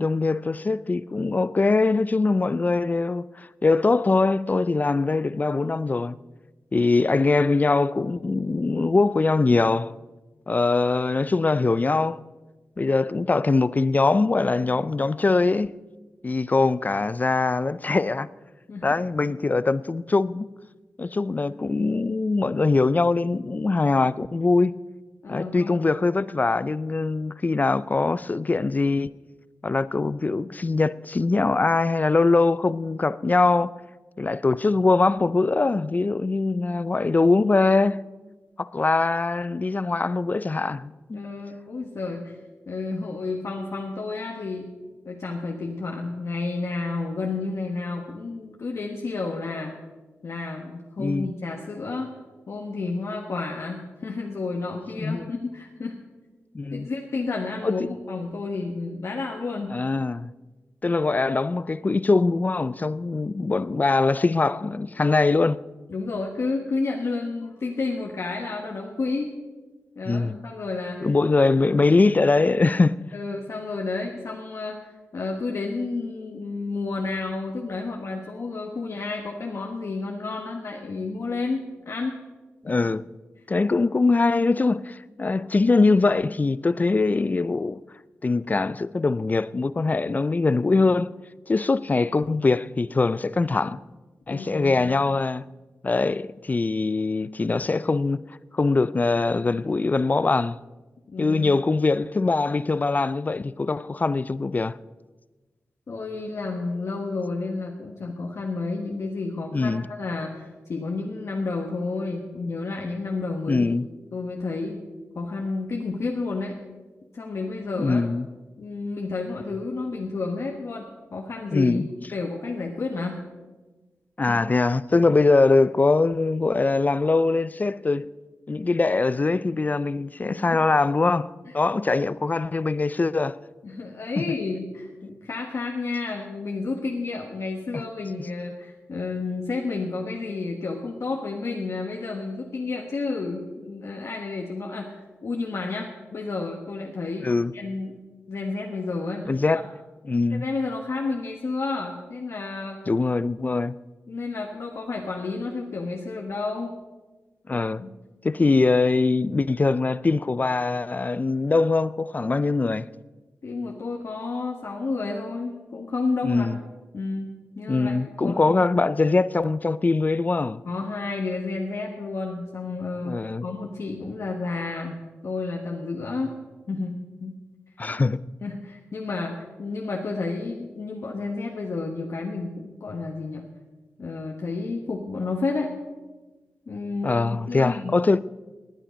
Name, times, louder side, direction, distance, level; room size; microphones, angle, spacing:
voice 1, 0.0-6.2 6.7-9.9 10.5-12.2 12.8-15.7 16.2-18.3 18.8-20.5 21.0-24.7 25.3-29.1 29.6-33.7 34.2-38.0 38.6-41.2 51.0-51.3 55.0-55.3 56.5-56.9 57.6-57.9 59.7-60.3 60.8-65.6 70.1-70.4 71.0-73.0 82.6-83.0 83.5-87.8 88.2-91.1 91.5-93.8 94.3-95.4 95.8-98.2 98.5-100.6 101.2-104.8 109.5-109.8 113.5-113.9 117.8-118.3 121.5-121.9 124.2-128.0 128.5-131.3 131.5-133.4 134.2-134.3 147.2-147.5 149.3-149.6 150.1-150.4 152.9-153.7 157.5-157.8 158.2-162.9 166.2-166.6 167.7-170.6 173.0-173.5 177.8-178.2 187.0-188.2, left 3 dB, 35° left, 0.4 m, -22 dB
voice 2, 18.7-19.0 25.2-25.7 41.1-42.4 42.7-44.7 45.0-49.7 50.2-52.1 52.5-55.9 56.7-59.8 65.9-69.3 70.0-71.1 73.1-82.2 82.7-82.8 94.3-95.1 101.1-101.5 105.9-113.7 114.1-114.8 115.1-116.6 117.1-118.0 118.6-120.8 121.1-121.8 122.1-123.2 124.3-124.4 130.2-130.6 133.6-148.0 148.3-149.6 150.3-152.8 154.1-156.7 157.5-157.9 163.4-166.5 166.9-167.9 168.2-168.4 170.6-175.0 175.2-176.3 176.7-177.3 178.4-183.4 184.0-185.7 186.7-187.2 187.5-188.0, left 3 dB, 60° left, 1.3 m, -31 dB
18.5 x 9.0 x 5.2 m
cardioid pair, 70°, 5 cm